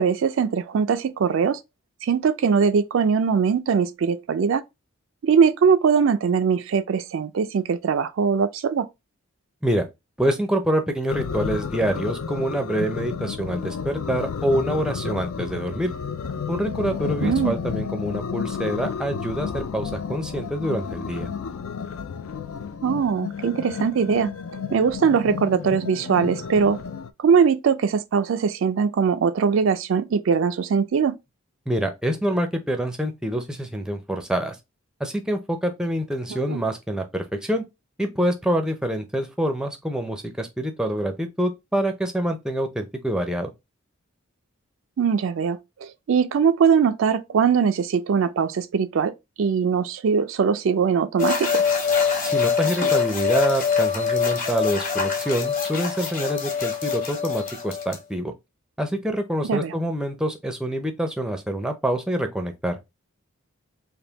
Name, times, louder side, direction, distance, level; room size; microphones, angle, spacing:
voice 1, 0.0-1.6 2.0-4.6 5.2-8.9 17.2-17.6 22.8-24.3 24.7-26.8 27.2-31.1 36.3-36.6 45.0-49.1 49.4-51.6 59.4-59.7, right 6 dB, 60° right, 0.3 m, -21 dB
voice 2, 10.2-15.9 16.5-21.3 31.7-34.6 35.0-37.6 38.0-43.5 52.2-58.3 58.8-62.8, right 1 dB, 5° right, 0.5 m, -26 dB
sound 1, 11.1-27.1, left 6 dB, 70° left, 0.4 m, -31 dB
sound 2, 51.2-57.9, left 6 dB, 40° left, 1.1 m, -24 dB
3.5 x 2.6 x 3.9 m
head